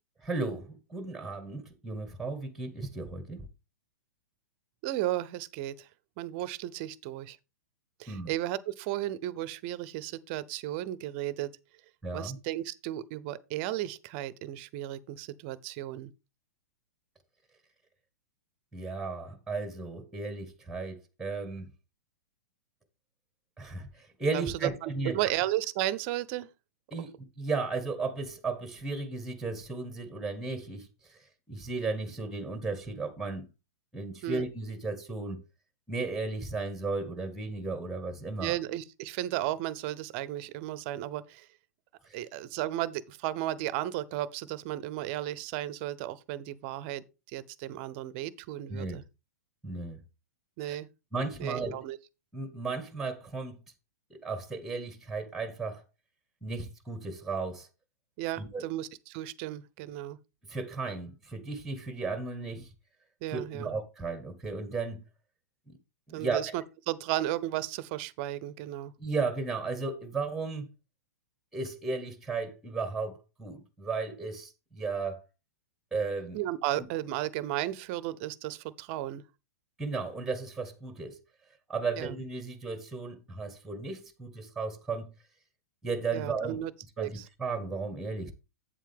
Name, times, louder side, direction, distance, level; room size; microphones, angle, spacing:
voice 1, 0.2-3.5 8.1-8.3 12.0-12.4 18.7-21.7 23.6-25.2 26.9-31.2 31.5-33.5 33.9-35.4 35.9-38.6 42.0-42.2 48.7-49.0 49.6-50.0 50.6-50.8 51.1-51.8 52.3-53.6 54.1-55.8 56.4-57.7 58.4-58.7 60.4-62.7 63.3-65.0 65.7-65.8 66.1-66.4 69.0-70.7 71.5-75.2 75.9-76.4 79.8-81.2 81.7-85.1 85.8-86.6 87.0-88.3, right 3 dB, 5° right, 1.5 m, -35 dB
voice 2, 4.8-5.9 6.2-7.4 8.0-11.5 12.1-16.1 24.3-26.5 34.2-34.4 38.4-41.5 42.1-49.0 50.6-50.9 51.4-52.0 58.2-60.2 63.2-63.7 66.1-68.9 76.3-79.2 82.0-82.1 86.1-86.7 87.0-87.2, right 14 dB, 45° right, 0.7 m, -34 dB
8.5 x 7.4 x 3.6 m
hypercardioid pair, 115°, 9 cm